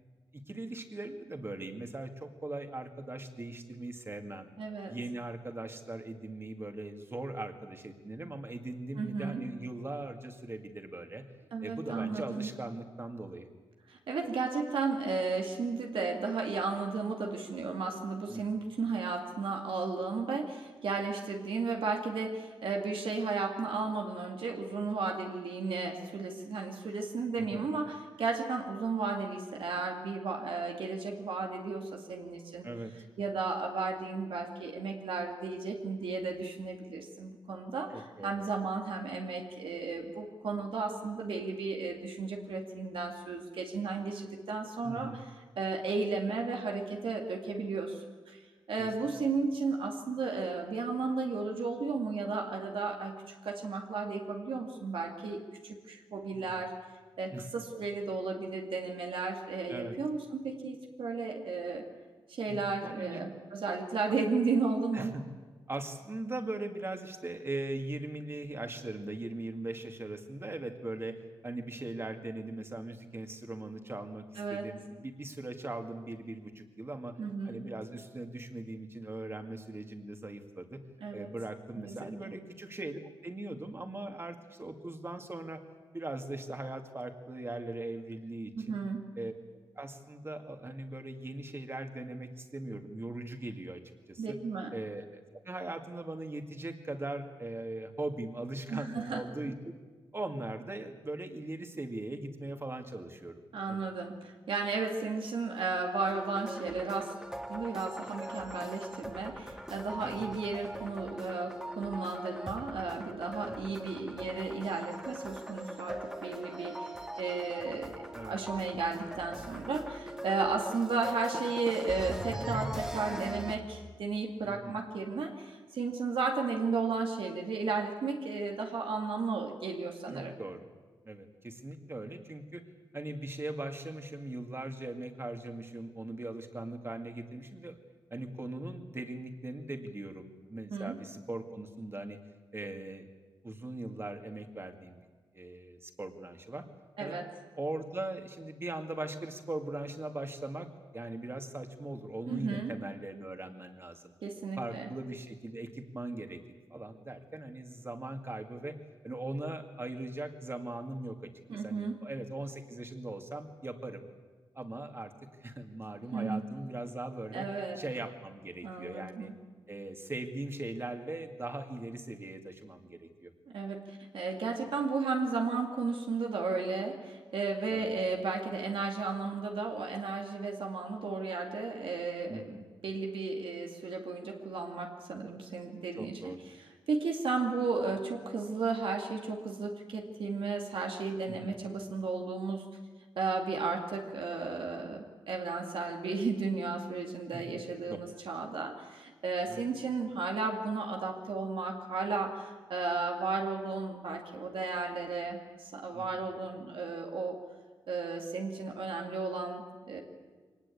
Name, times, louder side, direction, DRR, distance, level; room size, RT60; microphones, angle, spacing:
voice 1, 0.3-4.5 4.9-11.2 11.6-13.5 18.3-18.6 27.4-27.7 32.6-32.9 37.9-38.4 44.8-45.2 48.8-49.1 56.3-56.5 57.3-57.4 59.7-60.0 62.5-63.2 64.9-65.2 65.7-77.2 77.4-80.8 81.1-85.6 85.9-88.8 89.2-89.3 89.8-93.8 94.1-94.4 94.7-99.7 100.1-103.4 103.7-103.9 110.0-110.3 113.4-113.8 118.1-118.4 124.4-124.8 130.1-130.7 131.0-132.6 132.9-137.8 138.1-142.2 142.5-143.1 143.4-145.0 145.3-146.6 147.0-150.7 150.9-154.1 154.6-158.8 159.0-164.1 164.6-165.1 165.4-167.5 167.7-169.3 169.7-173.3 177.7-177.9 182.3-182.7 185.9-186.4 191.3-191.6 197.3-197.4 197.9-198.0 199.5-199.6 205.9-206.3, right 2 dB, 30° right, 5 dB, 2.3 m, -40 dB
voice 2, 4.6-4.9 9.0-9.4 11.5-12.5 13.9-32.7 33.2-45.1 45.6-48.4 48.7-56.7 57.2-61.8 62.3-65.1 74.4-74.7 77.2-77.6 81.0-81.3 81.7-82.0 82.2-82.3 88.6-89.0 94.2-94.7 98.7-99.2 103.5-107.1 107.5-116.9 117.2-130.3 140.7-141.0 147.0-147.3 152.3-152.7 154.2-154.9 161.5-161.9 166.1-166.4 167.3-167.8 168.6-169.3 173.5-192.6 193.2-207.4 207.9-210.0, right 4 dB, 85° right, 2 dB, 2.2 m, -34 dB
sound 1, 106.1-123.6, right 1 dB, 5° right, 1.9 m, -41 dB
23.5 x 19.5 x 8.5 m, 1.4 s
wide cardioid pair, 95°, 9 cm